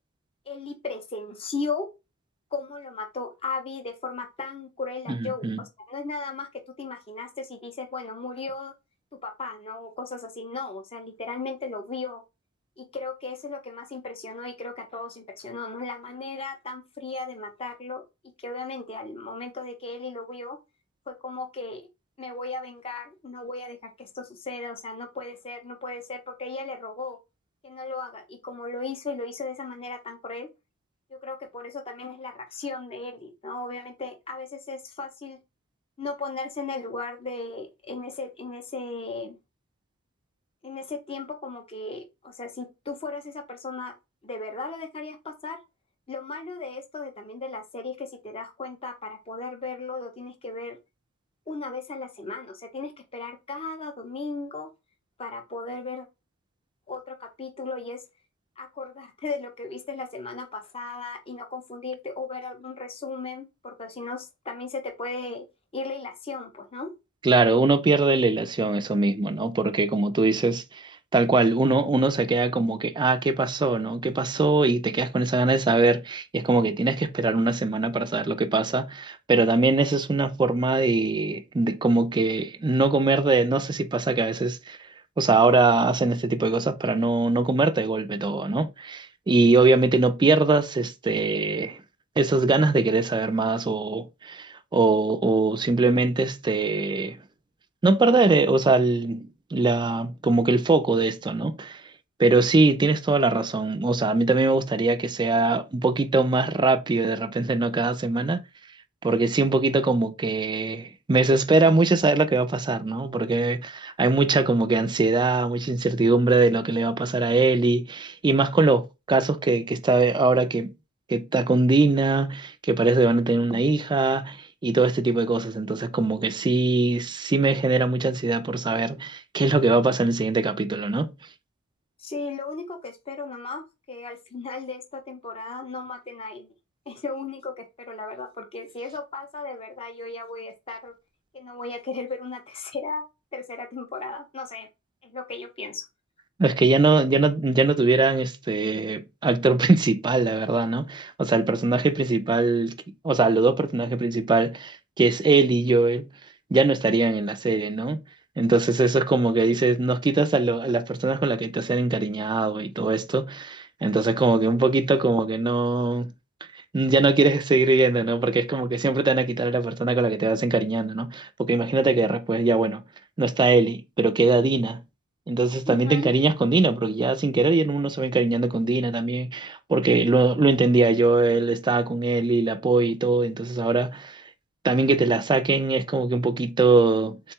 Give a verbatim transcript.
Ellie presenció cómo lo mató Abby de forma tan cruel a Joel. O sea, no es nada más que tú te imaginaste si dices, bueno, murió tu papá, ¿no? O cosas así. No, o sea, literalmente lo vio. Y creo que eso es lo que más impresionó y creo que a todos impresionó, ¿no? La manera tan fría de matarlo y que obviamente al momento de que Ellie lo vio fue como que me voy a vengar, no voy a dejar que esto suceda, o sea, no puede ser, no puede ser, porque ella le rogó que no lo haga y como lo hizo y lo hizo de esa manera tan cruel, yo creo que por eso también es la reacción de Ellie, ¿no? Obviamente a veces es fácil no ponerse en el lugar de, en ese, en ese... en ese tiempo como que, o sea, si tú fueras esa persona, ¿de verdad lo dejarías pasar? Lo malo de esto, de también de la serie, es que si te das cuenta, para poder verlo, lo tienes que ver una vez a la semana. O sea, tienes que esperar cada domingo para poder ver otro capítulo y es acordarte de lo que viste la semana pasada y no confundirte o ver algún resumen, porque si no, también se te puede ir la hilación, pues, ¿no? Claro, uno pierde la ilación, eso mismo, ¿no? Porque como tú dices, tal cual, uno, uno se queda como que, ah, ¿qué pasó, no? ¿Qué pasó? Y te quedas con esa gana de saber, y es como que tienes que esperar una semana para saber lo que pasa, pero también esa es una forma de, de como que no comer de, no sé si pasa que a veces, o sea, ahora hacen este tipo de cosas para no, no comerte de golpe todo, ¿no? Y obviamente no pierdas este, esas ganas de querer saber más o o, o simplemente este, no perder, eh, o sea, el- la, como que el foco de esto, ¿no? Pero sí, tienes toda la razón. O sea, a mí también me gustaría que sea un poquito más rápido, de repente no cada semana, porque sí un poquito como que me desespera mucho saber lo que va a pasar, ¿no? Porque hay mucha como que ansiedad, mucha incertidumbre de lo que le va a pasar a él y, y más con los casos que, que está ahora que, que está con Dina, que parece que van a tener una hija y todo este tipo de cosas. Entonces como que sí, sí me genera mucha ansiedad por saber qué es lo que va a pasar en el siguiente capítulo, ¿no? Sí, lo único que espero nomás que al final de esta temporada no maten a Ellie. Es lo único que espero, la verdad, porque si eso pasa, de verdad yo ya voy a estar, que no voy a querer ver una tercera, tercera temporada. No sé, es lo que yo pienso. Es que ya no, ya no, ya no tuvieran este actor principal, la verdad, ¿no? O sea, el personaje principal, que- o sea, los dos personajes principales, que es él y Joel, ya no estarían en la serie, ¿no? Entonces eso es como que dices, nos quitas a, lo- a las personas con las que te hacían encariñado y todo esto. Entonces como que un poquito como que no, ya no quieres seguir viviendo, ¿no? Porque es como que siempre te van a quitar a la persona con la que te vas encariñando, ¿no? Porque imagínate que después ya, bueno, no está Ellie, pero queda Dina. Entonces también te Ujú. encariñas con Dina, porque ya sin querer ya uno se va encariñando con Dina también, porque lo, lo entendía yo, él estaba con él y la apoyo y todo, entonces ahora también que te la saquen es como que un poquito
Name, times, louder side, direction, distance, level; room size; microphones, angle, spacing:
voice 1, 0.5-1.9 2.5-8.7 9.1-12.2 12.8-18.0 18.4-20.6 21.1-21.8 22.2-27.2 27.6-30.5 31.1-35.4 36.0-39.4 40.6-43.9 44.2-45.6 46.1-50.8 51.5-54.7 55.2-56.1 56.9-58.0 58.6-65.4 65.7-66.9 132.0-136.5 136.9-140.9 141.3-143.0 143.3-144.7 145.0-145.9 175.7-176.1, left 3 dB, 25° left, 0.6 m, -36 dB
voice 2, 67.2-70.8 71.1-84.8 85.2-91.8 92.2-97.2 97.8-99.2 99.5-101.8 102.2-108.4 109.0-120.7 121.1-124.4 124.6-131.1 146.4-152.8 153.0-156.0 156.5-158.0 158.4-166.1 166.7-172.8 173.2-174.8 175.3-184.2 184.6-187.3, right 3 dB, 20° right, 0.3 m, -22 dB
3.7 x 2.3 x 4.3 m
head